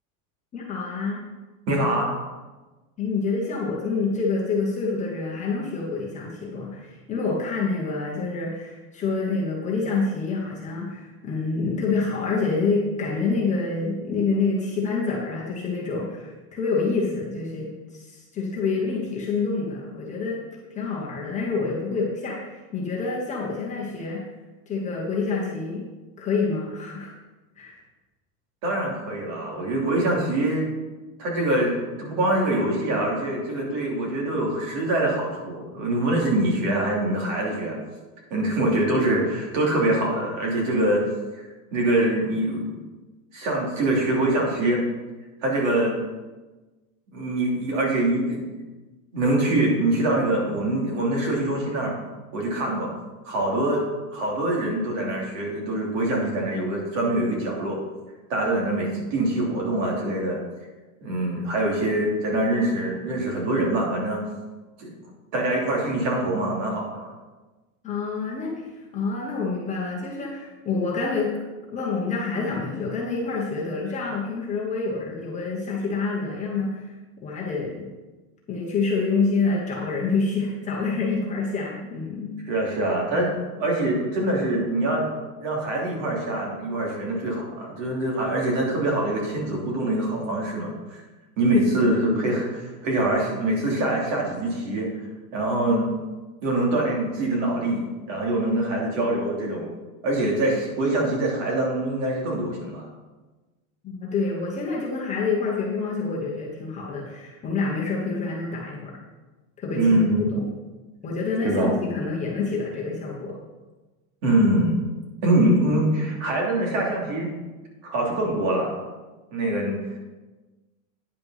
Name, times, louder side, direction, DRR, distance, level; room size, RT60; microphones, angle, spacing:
voice 1, 0.5-1.2 3.0-20.4 20.7-24.3 24.7-25.9 26.2-27.1 27.6-27.8 67.8-71.4 71.7-76.8 77.2-77.9 78.5-82.4 103.8-108.9 109.6-110.4 111.0-113.4, left 4 dB, 15° left, -3 dB, 1.1 m, -27 dB
voice 2, 1.7-2.1 28.6-30.7 31.2-37.8 38.3-41.0 41.7-42.7 43.3-44.8 45.4-46.0 47.1-48.6 49.1-51.9 52.3-52.9 53.2-53.8 54.1-57.8 58.3-60.4 61.0-64.2 64.8-64.9 65.3-67.1 82.5-85.0 85.4-91.0 91.4-94.9 95.3-95.9 96.4-99.7 100.0-102.9 109.7-110.2 111.4-111.7 114.2-114.7 115.2-117.3 117.8-118.7 119.3-119.8, right 1 dB, 55° right, -2 dB, 3.1 m, -24 dB
9.5 x 5.4 x 5.7 m, 1.2 s
supercardioid pair, 170°, 44 cm